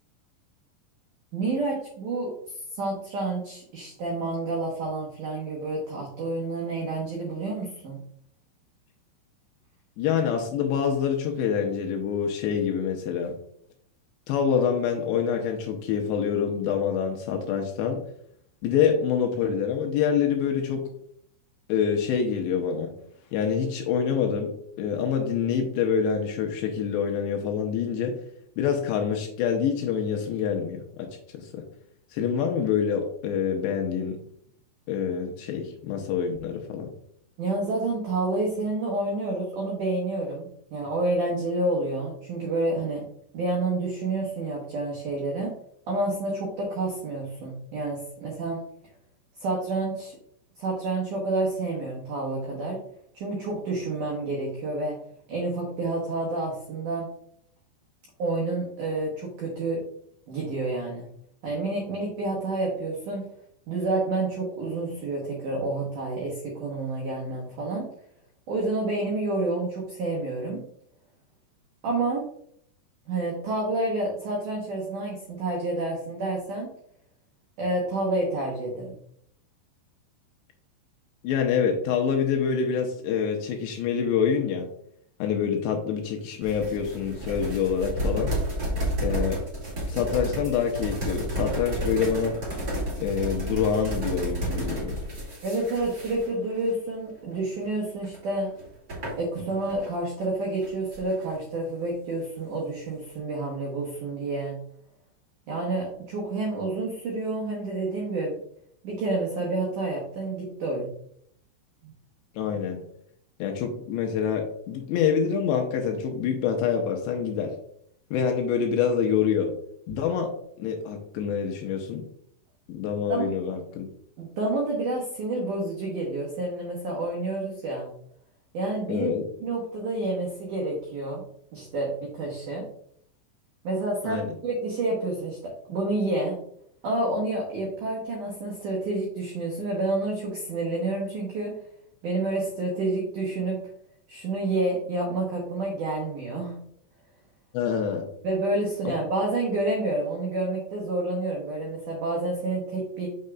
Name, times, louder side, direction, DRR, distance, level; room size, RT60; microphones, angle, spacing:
voice 1, 1.3-8.0 37.4-43.1 43.3-45.5 45.9-48.6 49.4-50.2 50.6-52.8 53.1-55.0 55.3-57.1 58.2-59.8 60.3-61.1 61.4-63.3 63.7-67.9 68.5-70.6 71.8-72.2 73.1-76.7 77.6-78.9 95.4-98.5 99.2-104.6 105.5-108.4 108.8-110.9 123.1-123.3 124.2-127.9 128.5-129.1 129.4-131.2 131.5-132.7 133.6-136.4 136.8-141.5 142.0-143.6 144.1-146.6 148.2-153.1, right 2 dB, 85° right, -2 dB, 1.8 m, -29 dB
voice 2, 10.0-13.3 14.3-18.0 18.6-20.9 21.7-22.9 23.3-28.2 28.6-31.6 32.1-34.2 34.9-36.9 81.2-84.7 85.2-88.4 89.0-89.4 89.9-92.4 93.0-95.0 112.4-112.9 113.4-117.5 118.1-119.5 119.9-122.1 122.7-123.9 128.9-129.3 134.0-134.3 147.5-148.1 148.8-148.9, left 7 dB, 85° left, 3 dB, 2.7 m, -26 dB
sound 1, 86.4-96.7 97.1-97.4 98.0-99.9 100.2-101.3, right 1 dB, 35° right, 1.5 m, -31 dB
6.5 x 6.5 x 2.4 m, 0.67 s
omnidirectional pair, 5.5 m